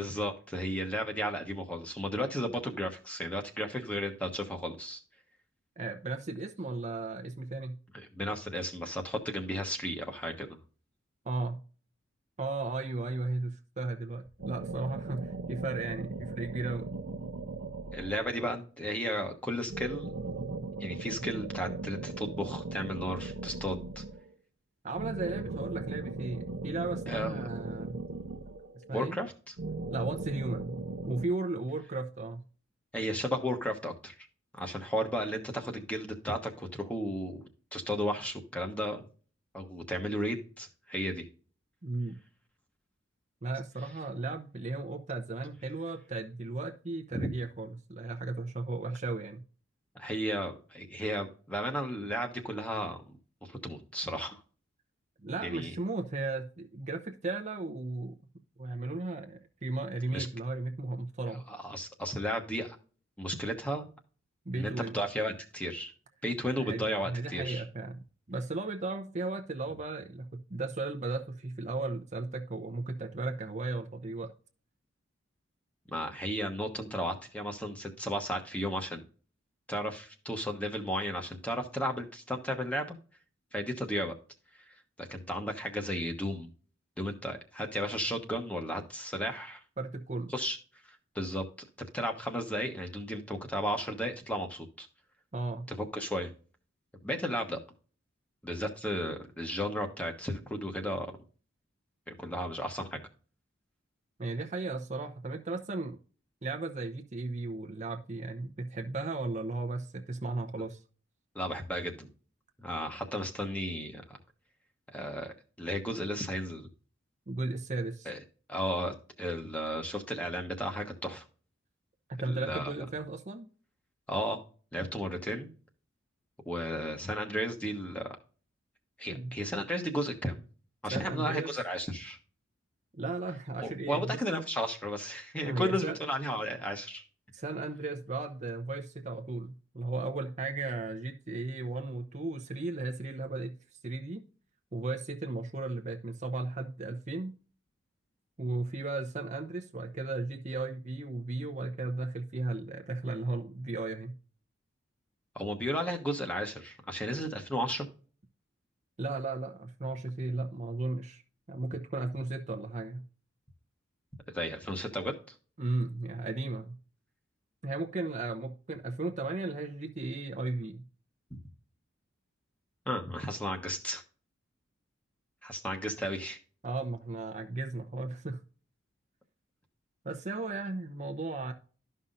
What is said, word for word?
بالظبط، هي اللعبه دي على قديمه خالص. هما دلوقتي ظبطوا الجرافيكس، يعني دلوقتي الجرافيكس غير اللي انت هتشوفها خالص. آه، بنفس الاسم ولا اسم تاني؟ بنفس الاسم، بس هتحط جنبيها ثلاثة او حاجه كده. اه اه ايوه ايوه، هي اللي شفتها دلوقتي. لا صراحة في فرق، يعني في فرق كبير أوي. اللعبه دي بقى انت- هي كل سكيل، يعني في سكيل بتاعت انت تطبخ، تعمل نار، تصطاد. عاملة زي لعبة، هقول لك لعبة ايه، في لعبة اسمها اسمها ايه؟ ووركرافت. لا، واتس هيومن. وفي وور وور كرافت اه. هي شبه ووركرافت اكتر، عشان حوار بقى اللي انت تاخد الجلد بتاعتك وتروحوا تصطادوا وحش والكلام ده، او تعملوا ريد. هي دي. مم. لا الصراحة لعب اللي هي ام او بتاعت زمان حلوة، بتاعت دلوقتي ترجيع خالص، لا هي حاجات وحشة، وحشة أوي يعني. هي هي بأمانة اللعب دي كلها المفروض تموت الصراحة. لا مش يعني تموت، هي الجرافيك تعلى و... ويعملوا لها ريما... مش ريميك، اللي هو ريميك محترم. أص... أصل اللعب دي مشكلتها إن بيت أنت وين. بتضيع فيها وقت كتير، بي تو وين، هي دي وبتضيع وقت هي دي حقيقة كتير. فعلا، بس لو بيضيعوا فيها وقت، اللي هو بقى اللي كنت ده السؤال اللي بدأته فيه في الأول، سألتك هو ممكن تعتبرها كهواية ولا تضييع وقت؟ ما هي النقطة، أنت لو قعدت فيها مثلا ست سبع ساعات في يوم عشان تعرف توصل ليفل معين، عشان تعرف تلعب تستمتع باللعبة، فدي تضييع وقت. لكن أنت عندك حاجة زي دوم. دوم أنت هات يا باشا الشوت جان ولا هات السلاح، فرق الكل. خش. بالظبط، انت بتلعب خمس دقايق، يعني دوم دي انت ممكن تلعبها عشر دقايق تطلع مبسوط، اه تفك شوية. بقية اللعب لأ، بالذات الجانرا بتاعت سيلك رود وكده، كلها مش أحسن حاجة. هي دي حقيقة الصراحة. طب أنت مثلا لعبة زي جي تي اي في واللعب دي يعني بتحبها، ولا اللي هو بس تسمع عنها وخلاص؟ لا بحبها جدا. آه، حتى مستني آه، اللي هي الجزء اللي لسه هينزل. الجزء السادس. اه آه، ال- شفت الإعلان بتاعها كانت تحفة. أنت ال- لعبت الجزء اه الخامس أصلا؟ آه، لعبته مرتين. وسان اندرياس دي ال... هي هي سان اندرياس دي الجزء الكام؟ عشان سان احنا بنقول عليها الجزء أندرياس. العاشر. لا لا و- عشر وانا إيه؟ متأكد انها مش عشرة، بس كل هي الناس سان بتقول عليها عشرة. سان أندرياس بعد فايس سيتي على طول، اللي هو أول حاجة جي تي اي واحد و اتنين و تلاتة، اللي هي تلاتة اللي بدأت في تلاتة دي، وفايس سيتي المشهورة اللي بقت من سبعة لحد ألفين، وفي بقى سان أندريس، وبعد كده جي تي اي في وفي، وبعد كده داخل فيها ال- داخلة اللي هو الفي اي اهي. هما بيقولوا عليها الجزء العاشر عشان نزلت ألفين وعشرة. لا لا لا ألفين وعشرة ايه، لا ما اظنش، يعني ممكن تكون ألفين وستة ولا حاجه. زي ألفين وستة بجد. امم يعني قديمه. هي ممكن آه، ممكن ألفين وتمانية اللي هي جي تي اي اي في. اه انا حاسس إن أنا عجزت، حاسس إن أنا عجزت قوي. اه ما احنا عجزنا خالص. بس هو يعني الموضوع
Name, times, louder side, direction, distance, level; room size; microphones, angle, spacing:
voice 1, 0.0-5.0 8.2-10.6 17.9-20.2 20.8-24.0 27.1-27.5 28.9-29.3 32.9-34.1 34.5-37.4 37.7-39.0 39.5-41.3 47.1-47.3 50.0-53.0 53.4-54.4 55.4-55.7 60.1-60.3 61.5-62.8 63.2-63.9 64.5-65.9 66.2-67.6 75.9-79.0 79.7-83.0 83.5-84.1 85.0-86.5 87.0-89.6 90.3-90.6 90.9-91.4 91.9-94.9 95.7-96.3 97.0-97.6 98.4-101.1 102.2-103.0 111.3-112.1 112.6-114.2 114.9-116.7 118.0-118.2 118.5-121.2 122.3-122.7 124.1-124.4 124.7-125.5 126.5-128.1 129.0-130.4 130.8-132.2 133.6-137.0 155.3-157.9 164.3-165.3 172.9-174.0 175.4-176.4, equal, 5° left, 1.0 m, -34 dB
voice 2, 5.8-7.8 11.2-11.6 12.4-16.9 24.8-28.0 28.9-29.2 29.9-30.8 31.1-32.4 41.8-42.2 43.4-49.4 55.2-58.1 58.6-61.5 64.5-65.0 66.6-74.3 89.8-90.3 95.3-95.7 104.2-106.0 106.4-110.8 117.3-118.1 122.1-123.5 129.0-129.3 130.9-131.5 133.0-134.2 135.5-136.0 137.3-143.6 143.8-144.2 144.7-147.3 148.4-154.2 159.0-161.2 161.5-163.1 165.6-166.8 167.6-170.8 176.6-178.4 180.0-181.5, right 3 dB, 35° right, 0.7 m, -35 dB
sound 1, 14.4-18.6 19.7-24.3 24.9-29.0 29.6-31.3, right 3 dB, 70° right, 0.7 m, -38 dB
12.5 x 5.6 x 2.6 m
head